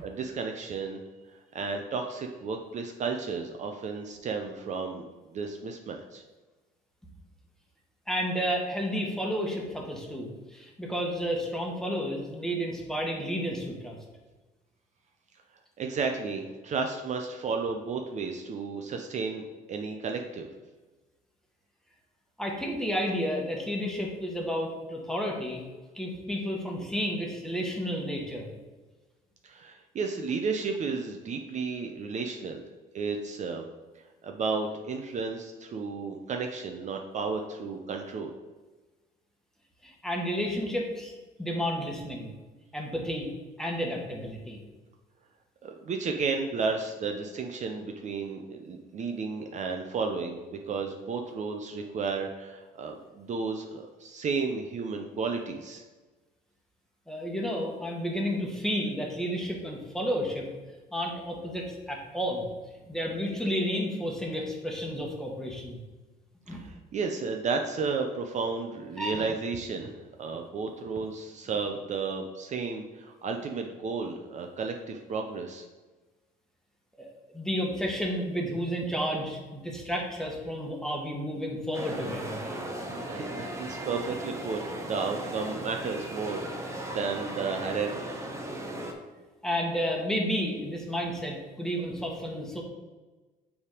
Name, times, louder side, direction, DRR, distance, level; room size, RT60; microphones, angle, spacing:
voice 1, 0.0-1.0 1.5-6.2 15.8-20.5 29.4-32.6 32.9-33.7 34.2-38.3 45.6-55.8 66.5-75.7 83.1-88.1, right 4 dB, 45° right, 4 dB, 0.6 m, -33 dB
voice 2, 8.1-14.0 22.4-25.6 25.9-28.5 39.8-41.1 41.4-42.3 42.7-43.3 43.6-44.6 57.1-60.5 60.9-62.5 62.9-65.8 66.5-66.6 69.0-69.2 77.0-82.4 89.4-92.6, equal, 5° left, -1 dB, 1.4 m, -31 dB
sound 1, 81.7-88.9, right 1 dB, 15° right, 0.9 m, -37 dB
7.0 x 3.5 x 4.9 m, 1.2 s
cardioid pair, 110°, 17 cm